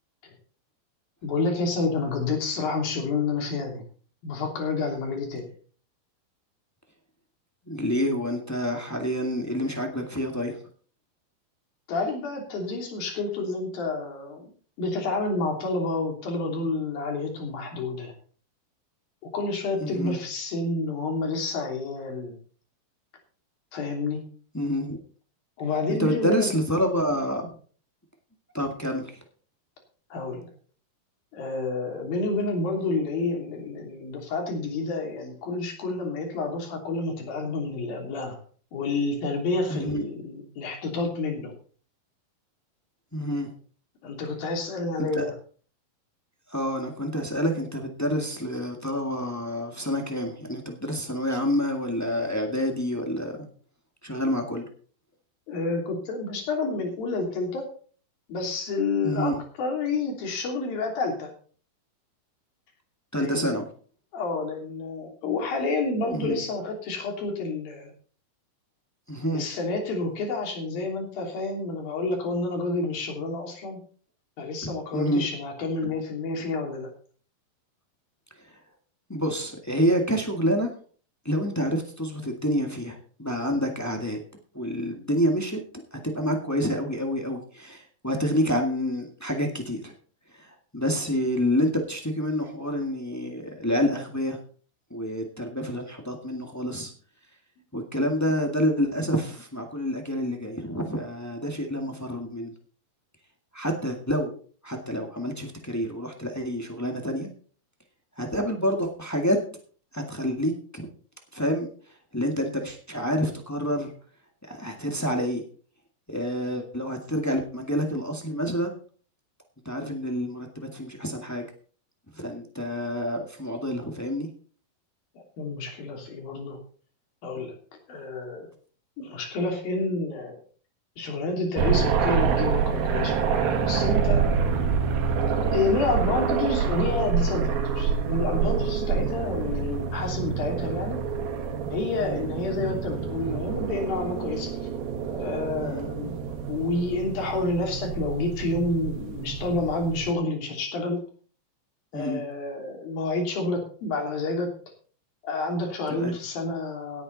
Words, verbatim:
بقول لك يا سيد، انا قضيت الصراحه من الشغلانه اللي انا فيها دي. بفكر ارجع لمجالي تاني. ليه هو انت حاليا ايه اللي مش عاجبك فيها طيب؟ تعرف بقى التدريس مشكلته ان انت بتتعامل مع طلبه، والطلبه دول عقليتهم محدوده، وكل شويه بتكبر في مهم. السن وهم لسه عيال. فاهمني؟ مهم. انت وبعدين غير بتدرس بقى. لطلبة؟ طب كمل. هقول آه بيني وبينك برضو اللي ايه ال- ال- الدفعات الجديده، يعني كل ش- كل ما يطلع دفعه كل ما تبقى اجمل من اللي قبلها، والتربيه في مهم. ال- الاحتطاط منه. مهم. انت كنت عايز تسالني على انت ايه بقى؟ اه انا كنت اسألك، انت بتدرس لطلبة في سنة كام؟ يعني انت بتدرس ثانوية عامة ولا اعدادي ولا شغال مع كله؟ آه كنت بشتغل من اولى لتالتة، بس مهم. الأكترية الشغل بيبقى تالتة. تالتة فاهمني؟ ثانوي. اه لأن وحاليا برضو مهم. لسه ما خدتش خطوة ال- مهم. السناتر وكده، عشان زي ما انت فاهم انا بقول لك اهو ان انا جاضي من الشغلانة اصلا. فلسه ما قررتش مهم. انا هكمل مية في المية فيها ولا لا. بص، هي كشغلانة لو انت عرفت تظبط الدنيا فيها، بقى عندك اعداد والدنيا مشيت، هتبقى معاك كويسة قوي قوي قوي، وهتغنيك عن حاجات كتير. بس اللي انت بتشتكي منه حوار ان العيال اغبياء، والتربية في الانحطاط منه خالص، والكلام ده ده للأسف مع كل الأجيال اللي جاية، فده شيء لا مفر منه. حتى لو حتى لو عملت شيفت كارير ورحت لأي شغلانة تانية، هتقابل برضه حاجات هتخليك فاهم، اللي انت انت مش عارف تقرر هترسى على ايه. اه، لو هترجع لمجالك الأصلي مثلا، انت عارف ان المرتبات فيه مش احسن حاجة، فانت في معضلة، فاهمني. المشكلة في ايه برضو؟ اقول لك آه المشكلة في ان شغلانة التدريس اوكي بتجيب ارقام كويسة وكل حاجة، بس انت هي ليها ادفانتجز وليها ديس ادفانتجز. الادفانتجز بتاعتها والمحاسن بتاعتها يعني هي ان هي زي ما انت بتقول ان هي مبدئيا نوعا ما كويسه. آه وانت حر نفسك، لو جيت في يوم مش طالبه معاك بشغل مش هتشتغل. مم. آه مواعيد شغلك على مزاجك. آه عندك شهرين في ايوه. السنه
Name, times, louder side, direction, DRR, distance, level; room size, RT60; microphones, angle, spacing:
voice 1, 1.2-3.8 4.2-5.5 11.9-14.5 14.8-18.1 19.3-22.4 23.7-24.2 25.6-26.5 30.1-30.5 31.3-38.4 38.7-41.5 44.0-45.3 55.5-57.7 58.3-61.3 63.2-63.5 64.1-67.9 69.3-73.8 74.4-76.9 125.1-126.6 127.2-127.5 127.9-128.5 129.0-130.4 131.0-134.2 135.5-141.0 141.7-144.5 145.1-146.2 146.5-151.0 151.9-154.5 155.2-157.0, left 3 dB, 75° left, 2 dB, 5.0 m, -29 dB
voice 2, 7.7-10.6 19.8-20.2 24.5-25.0 25.9-27.4 28.5-29.2 39.7-40.0 43.1-43.5 45.0-45.2 46.5-53.5 54.0-54.7 59.0-59.4 63.1-63.7 66.1-66.4 69.1-69.4 74.6-75.2 78.4-78.6 79.1-80.7 81.2-84.2 84.5-85.6 85.9-89.9 90.3-94.4 94.9-96.9 97.7-102.5 103.5-104.3 104.6-107.3 108.2-109.4 109.9-110.9 111.3-111.7 112.1-113.9 114.5-115.4 116.1-118.7 119.6-121.4 122.1-124.3 139.0-139.1 142.0-142.3 145.6-145.9 151.9-152.2 155.9-156.2, equal, 25° left, 2 dB, 0.4 m, -28 dB
sound 1, 131.6-150.1, right 6 dB, 90° right, 3.6 m, -27 dB
17.5 x 9.7 x 4.1 m, 0.43 s
omnidirectional pair, 4.1 m